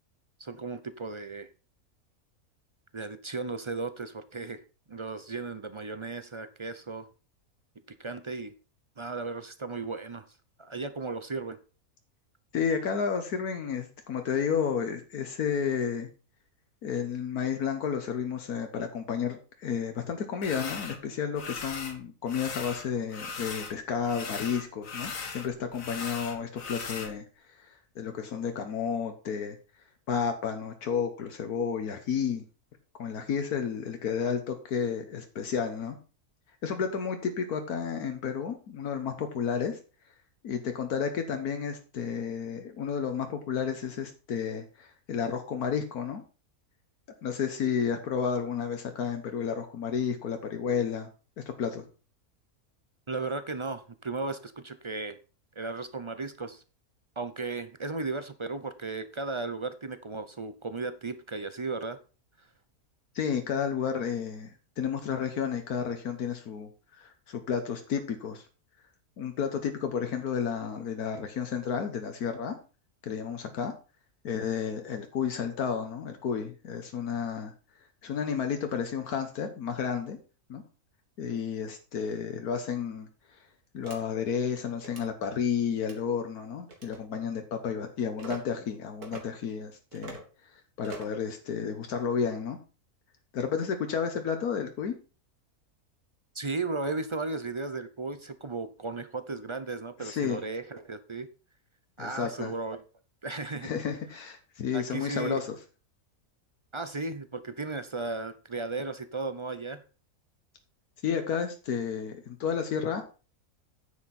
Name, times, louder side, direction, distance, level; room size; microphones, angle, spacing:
voice 1, 0.4-1.5 2.9-4.6 4.9-7.1 7.9-8.5 9.0-10.2 10.6-11.6 53.1-55.2 55.6-56.6 57.2-62.0 96.3-101.3 102.0-102.8 103.2-103.7 104.7-105.4 106.7-109.8, right 3 dB, 45° right, 0.4 m, -35 dB
voice 2, 12.5-16.1 16.8-27.2 27.6-29.6 30.1-32.4 33.0-36.0 36.6-39.8 40.4-46.2 47.2-51.1 51.6-51.9 63.1-66.7 67.0-68.5 69.2-72.6 73.0-73.7 74.2-77.5 78.0-80.2 80.5-80.6 81.2-83.4 83.7-90.2 90.5-92.6 93.3-94.9 100.0-100.4 102.0-102.5 103.6-105.6 111.0-113.0, left 7 dB, 80° left, 1.6 m, -31 dB
sound 1, 20.4-21.0 21.4-22.0 22.3-23.8 24.0-27.1, left 5 dB, 60° left, 1.8 m, -38 dB
sound 2, 83.8-84.0 84.8-85.1 85.8-86.0 86.7-87.0 88.2-88.4 89.0-89.2 89.9-90.3 90.8-91.2, right 2 dB, 85° right, 2.7 m, -42 dB
9.8 x 8.1 x 4.2 m
omnidirectional pair, 1.6 m